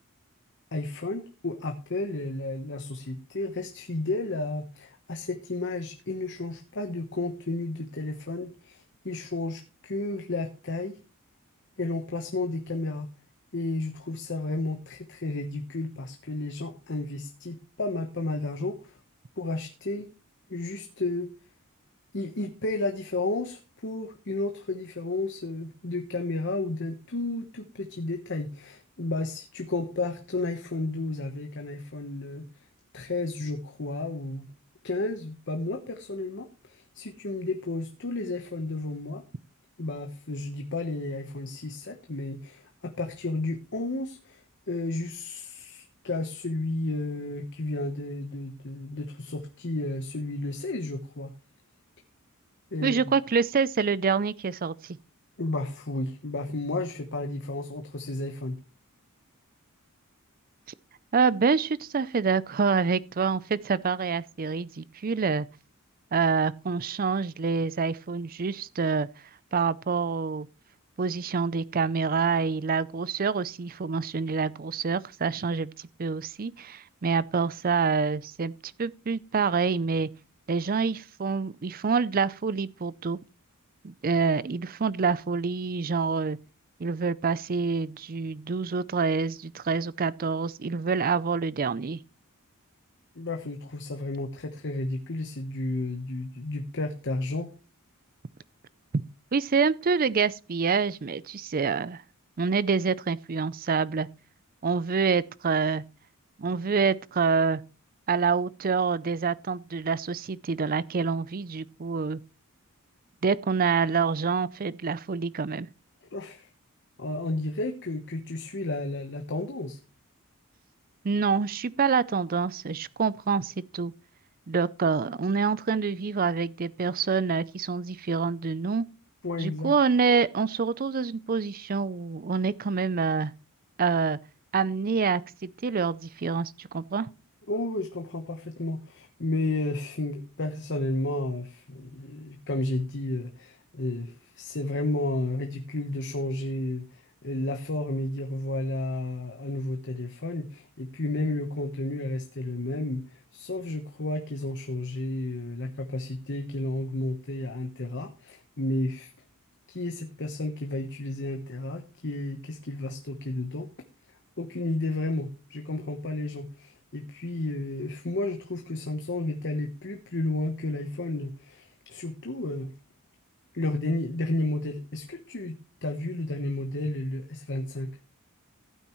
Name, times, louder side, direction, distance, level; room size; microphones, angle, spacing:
voice 1, 0.7-11.0 11.8-13.1 13.5-18.9 19.4-20.1 20.5-21.3 22.1-32.4 32.9-34.5 34.8-39.2 39.8-44.4 44.7-51.3 52.7-53.1 55.4-58.6 93.1-97.5 116.1-116.5 117.0-119.8 129.2-129.7 137.5-159.1 159.7-163.7 164.1-172.7 173.5-175.5 175.8-177.9, left 2 dB, 55° left, 1.1 m, -32 dB
voice 2, 52.8-55.0 61.1-65.5 66.1-69.1 69.5-70.5 71.0-75.7 76.0-78.5 78.8-80.1 80.5-83.2 83.8-86.4 86.8-92.0 99.3-102.0 102.4-104.1 104.6-105.8 106.4-107.6 108.1-112.2 113.2-115.7 121.0-123.9 124.5-128.9 129.4-133.3 133.8-134.2 134.5-137.1, right 5 dB, 40° right, 0.5 m, -26 dB
15.5 x 9.1 x 3.1 m
head